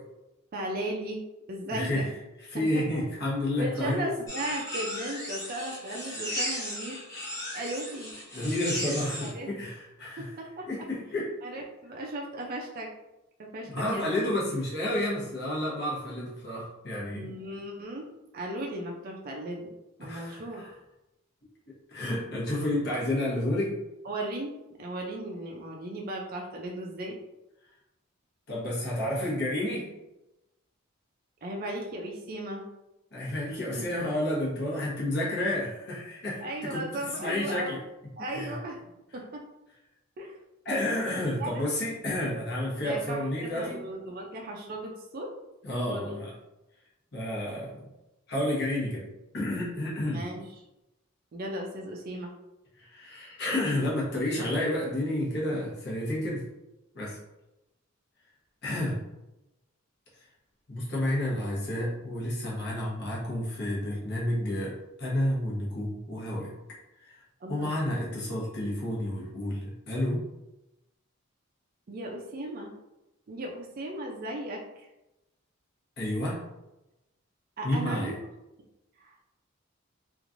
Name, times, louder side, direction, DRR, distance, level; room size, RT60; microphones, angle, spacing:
voice 1, 0.5-1.2 1.5-2.0 2.5-3.0 3.6-7.0 7.5-8.1 9.2-9.5 10.2-10.9 11.4-12.9 13.4-14.2 17.1-18.1 18.3-19.7 20.0-20.6 24.0-24.5 24.8-27.2 31.4-32.6 36.4-37.8 38.2-38.8 39.1-39.4 40.2-40.4 41.4-41.6 42.8-45.3 45.8-46.2 50.0-50.5 51.3-52.3 67.4-67.7 71.9-72.7 73.3-74.9 77.6-78.1 79.0-79.2, right 1 dB, 45° right, 0 dB, 0.4 m, -36 dB
voice 2, 1.7-2.1 2.5-4.0 8.3-10.3 10.7-11.3 13.6-17.3 20.0-20.7 21.9-23.8 28.5-29.9 33.1-37.8 38.3-38.5 40.6-43.8 45.6-46.3 47.1-47.8 48.3-49.1 49.3-50.2 52.8-56.4 56.9-57.2 58.6-59.0 60.7-66.5 67.0-67.2 67.5-70.3 76.0-76.4 77.6-78.2, left 1 dB, 50° left, -5 dB, 1.0 m, -30 dB
sound 1, 4.3-9.3, equal, 15° left, 1.0 m, -35 dB
3.0 x 2.4 x 2.5 m, 0.95 s
head